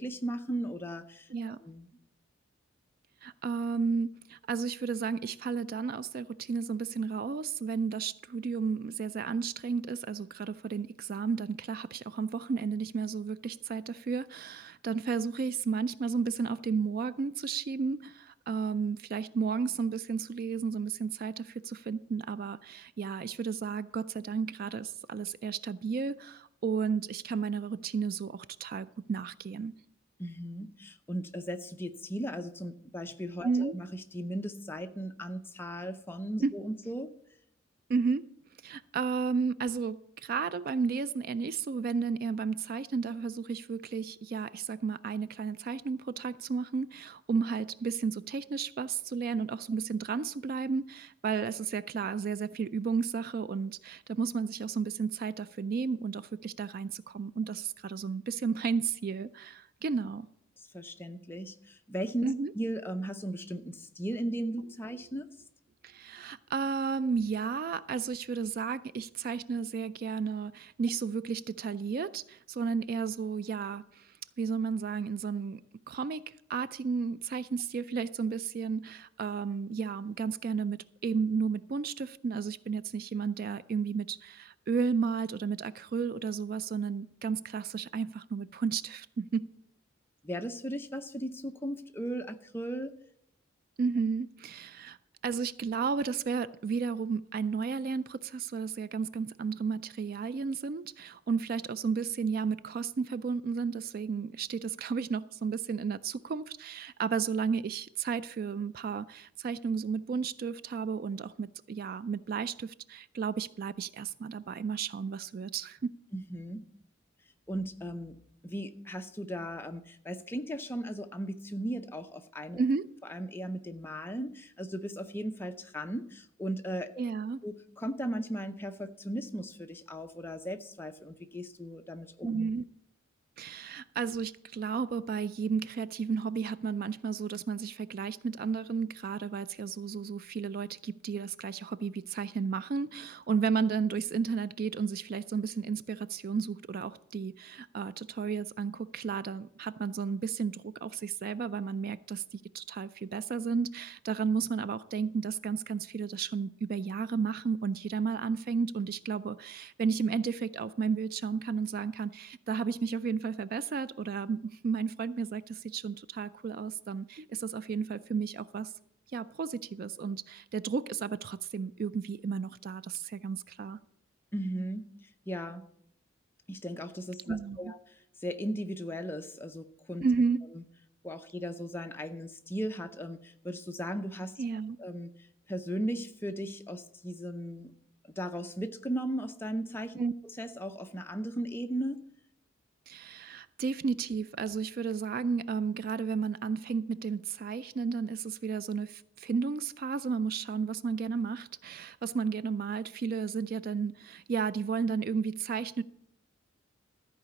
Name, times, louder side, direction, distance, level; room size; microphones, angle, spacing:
voice 1, 0.0-1.9 30.2-37.1 60.6-62.3 62.5-65.3 90.2-92.9 116.1-116.6 117.5-118.2 118.4-122.6 123.1-126.9 127.4-132.3 174.3-174.8 175.3-175.6 176.5-180.0 180.5-180.6 181.0-184.3 184.8-185.1 185.5-187.7 188.2-192.1, right 1 dB, 10° left, 0.6 m, -37 dB
voice 2, 3.2-29.7 33.4-33.8 36.4-36.6 37.9-38.3 38.6-60.3 62.2-62.5 65.8-74.1 74.4-75.6 75.9-89.4 93.8-95.0 95.2-115.9 122.6-122.9 127.0-127.4 132.3-132.6 133.4-168.7 169.1-173.8 177.3-177.7 180.0-180.4 184.4-184.8 190.0-190.1 192.9-205.8, right 5 dB, 45° right, 0.3 m, -33 dB
13.5 x 4.9 x 8.0 m
head